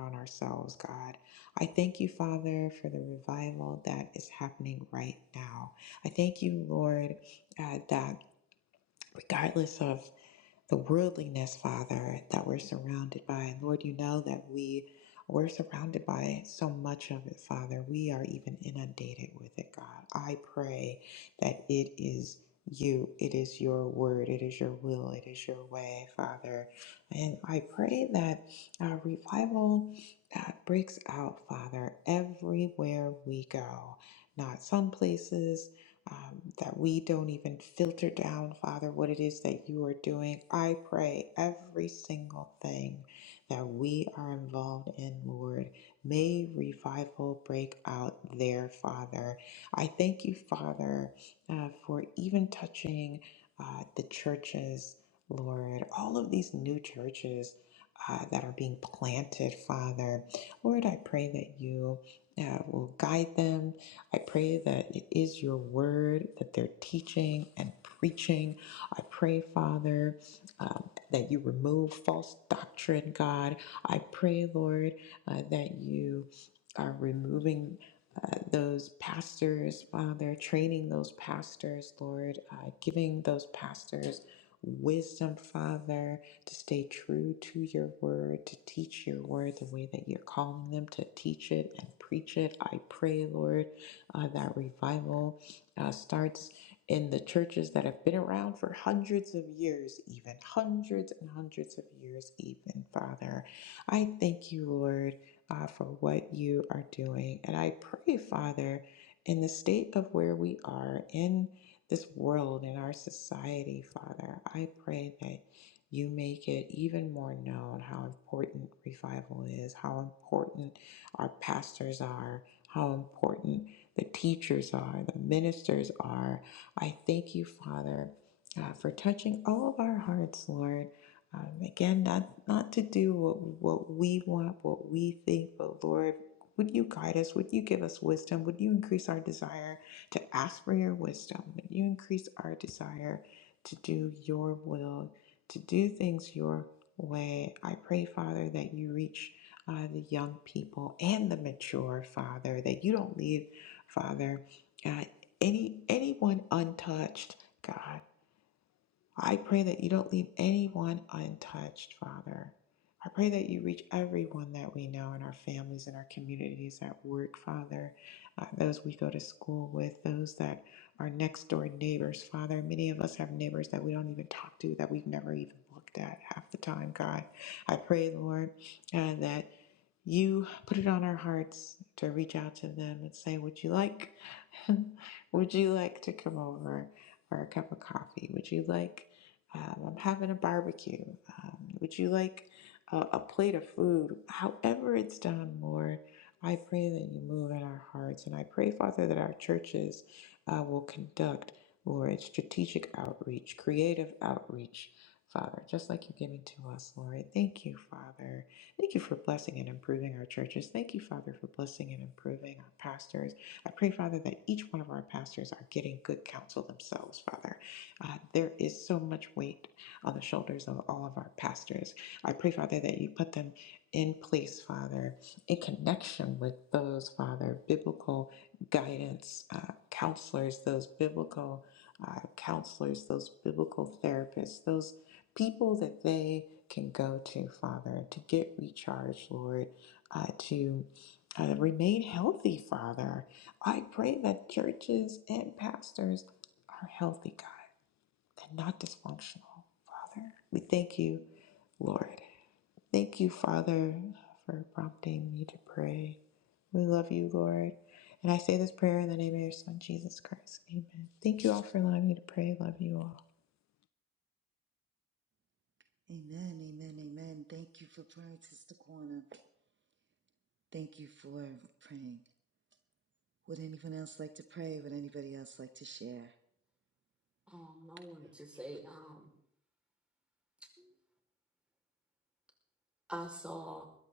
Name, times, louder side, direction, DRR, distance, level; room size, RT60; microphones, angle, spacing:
voice 1, 0.0-8.2 9.1-22.4 22.7-54.9 55.3-76.5 76.7-101.7 101.9-128.1 128.5-136.2 136.6-145.1 145.5-146.7 147.0-155.1 155.4-157.4 157.6-158.0 159.2-162.5 163.0-179.7 180.1-201.5 201.9-246.2 246.7-247.7 248.4-249.6 249.9-252.4 252.9-256.2 256.7-263.2, left 13 dB, 65° left, 17 dB, 0.6 m, -35 dB
voice 2, 266.1-269.4 270.7-272.2 273.5-276.4 278.2-278.3, right 7 dB, 40° right, 11 dB, 0.9 m, -46 dB
voice 3, 277.5-279.3 280.8-280.9 283.1-283.9, equal, 5° right, 3 dB, 5.1 m, -46 dB
20.5 x 14.5 x 3.9 m, 0.73 s
supercardioid pair, 45°, 29 cm